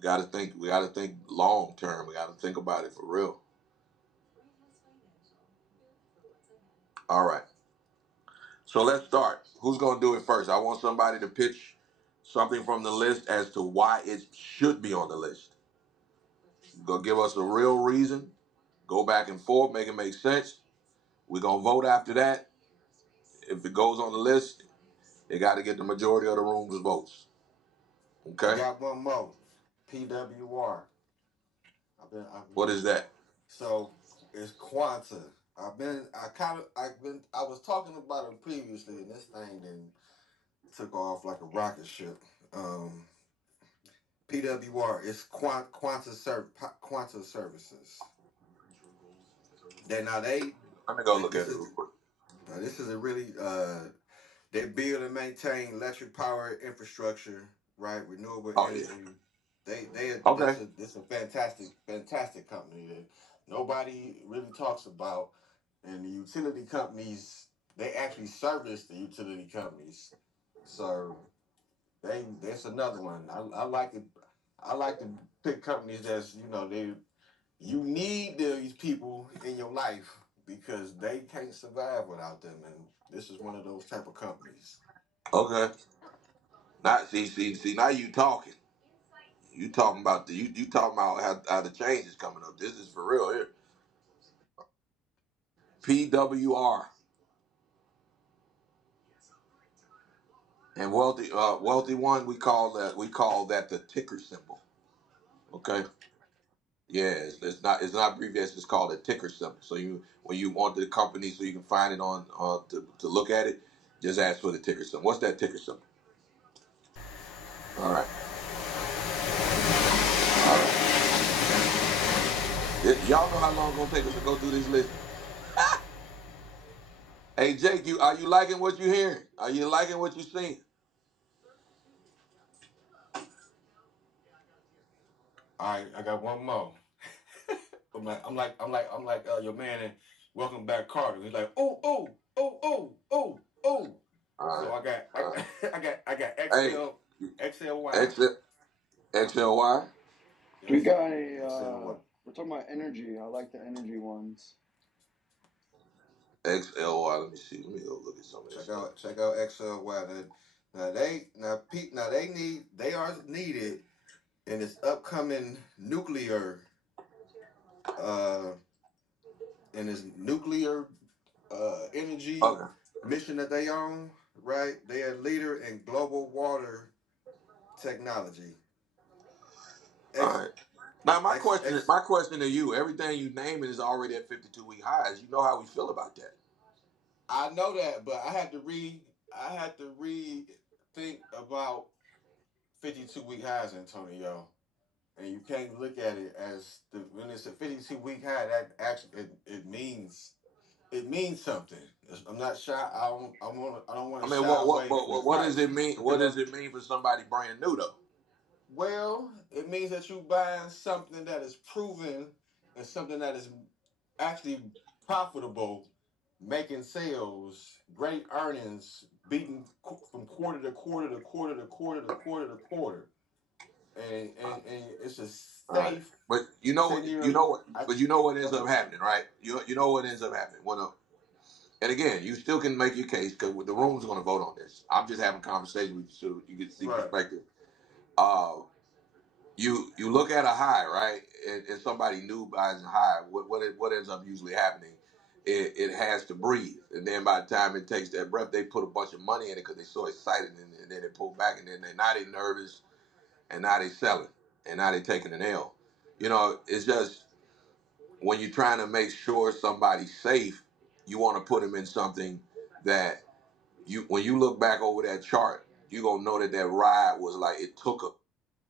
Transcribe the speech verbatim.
Got to think. We got to think long term. We got to think about it for real. All right. So let's start. Who's going to do it first? I want somebody to pitch something from the list as to why it should be on the list. Go give us a real reason. Go back and forth. Make it make sense. We're going to vote after that. If it goes on the list, they got to get the majority of the room's votes. Okay? I got one more. P W R. I've been, I've been, what is that? So it's Quanta. I've been, I kind of, I've been, I was talking about it previously, and this thing then took off like a rocket ship. Um, P W R is Quanta, Quanta, Serv, Quanta Services. They now they. Let me go look at it real quick. Now this is a really, uh, they build and maintain electric power infrastructure, right? Renewable oh, energy. Yeah. They they okay. This is, this is a fantastic fantastic company that nobody really talks about, and the utility companies, they actually service the utility companies, so they that's another one. I, I like it. I like to pick companies that's, you know, they you need these people in your life because they can't survive without them, and this is one of those type of companies. Okay. Not see see see now you talking. You talking about the you you talking about how, how the change is coming up. This is for real here. P W R and wealthy uh, wealthy one. We call that we call that the ticker symbol. Okay. Yeah, it's, it's not it's not abbreviated. It's called a ticker symbol. So you when you want the company so you can find it on uh, to to look at it, just ask for the ticker symbol. What's that ticker symbol? All right. Y'all know how long it's gonna take us to go through this list. Hey Jake, you are you liking what you're hearing? Are you liking what you're seeing? All right, I got one more. I'm like, I'm like, I'm like, I'm like uh, your man in Welcome Back, Carter. He's like, oh, oh, oh, oh, oh, oh. Right. So I got, I got, right. I got, I got X L, hey. X L Y, X L, X L Y. We got a. Uh, we're talking about energy. I like the energy ones. X L Y. Let me see. Let me go look at some of this. Check out, check out X L Y. Now, now they, now Pete, now they need, they are needed in this upcoming nuclear, uh, in this nuclear, uh, energy okay. mission that they own. Right, they are leader in global water technology. X, All right. Now my X, question, X, my question to you: everything you name is already at fifty-two week highs. You know how we feel about that. I know that, but I had to re, I had to rethink about fifty-two week highs, Antonio. And you can't look at it as the, when it's a fifty-two week high. That actually it, it means it means something. I'm not shy. I don't. I want. I don't want to. I mean, what what what, what does it mean? What does it mean for somebody brand new though? Well, it means that you buying something that is proven and something that is actually profitable, making sales, great earnings, beating from quarter to quarter to quarter to quarter to quarter to quarter, and and, and it's a safe. Right. But you know, you know what? But you know what ends up happening, right? You you know what ends up happening when a, and again, you still can make your case because the room's going to vote on this. I'm just having a conversation with you so you get to see right. perspective. Uh, you you look at a high, right? And, and somebody new buys a high. What what it, what ends up usually happening? It, it has to breathe, and then by the time it takes that breath, they put a bunch of money in it because they're so excited, and, and then they pull back, and then they now they nervous, and now they selling, and now they taking an L. You know, it's just when you're trying to make sure somebody's safe, you want to put them in something that you when you look back over that chart, you're gonna know that that ride was like it took a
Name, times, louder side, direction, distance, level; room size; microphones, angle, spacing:
voice 1, 0.0-3.3 7.1-7.5 8.4-11.7 12.3-15.5 16.7-18.3 18.9-20.5 21.3-22.4 23.5-24.5 25.3-27.2 28.3-28.6 32.6-33.1 50.9-51.8 58.6-58.9 60.3-60.6 70.8-70.9 85.3-85.7 86.8-88.5 89.1-89.2 89.5-93.5 95.8-96.9 100.8-104.4 105.6-105.8 106.9-110.0 110.2-113.5 114.0-115.8 117.8-118.1 120.4-120.8 122.8-124.9 125.4-125.8 126.6-126.7 127.4-130.6 133.1-133.3 144.4-144.7 145.2-145.3 146.5-146.8 147.2-147.3 147.9-148.3 149.1-149.9 156.4-158.7 167.3-167.5 167.8-168.0 169.4-169.5 172.4-172.7 173.0-173.1 179.6-179.7 180.2-180.4 180.8-186.3 204.2-207.9 224.4-224.6 225.7-225.9 226.3-227.6 227.9-230.9 231.8-237.4 238.2-238.6 239.6-244.9 245.5-252.8 253.5-254.3 254.7-255.7 256.2-257.2 258.2-260.6 261.1-263.2 263.9-265.6 265.9-268.1, right 7 dB, 50° right, 0.6 m, -28 dB
voice 2, 28.4-29.3 29.9-30.8 32.0-32.6 33.5-33.9 34.3-35.3 35.6-39.9 40.7-43.0 44.3-48.1 49.8-50.5 51.1-51.7 52.5-57.5 57.8-59.1 59.7-65.3 65.8-67.4 67.8-70.1 70.7-71.3 72.0-74.0 74.6-77.0 77.6-80.2 80.5-84.8 135.6-137.7 137.9-144.0 144.6-146.9 147.4-148.1 150.6-150.7 151.5-152.0 158.5-160.3 160.7-163.8 164.1-164.2 164.5-166.6 168.0-168.6 169.7-170.9 171.5-172.5 173.0-176.9 177.8-178.6 180.1-180.3 181.3-181.7 187.3-189.0 189.3-190.4 190.9-191.8 192.8-194.5 195.2-200.3 200.9-205.5 206.1-206.3 208.7-212.3 212.7-213.7 214.2-214.7 215.1-215.9 216.4-223.0 224.0-226.1 226.9-227.4 227.7-227.9 228.4-228.6 236.8-237.1, left 4 dB, 65° left, 1.1 m, -35 dB
Train, 117.0-126.8, left 6 dB, 80° left, 0.7 m, -29 dB
voice 3, 150.7-152.0 152.4-154.5, left 2 dB, 10° left, 0.6 m, -31 dB
2.9 x 2.7 x 3.1 m
cardioid pair, 145°, 0 cm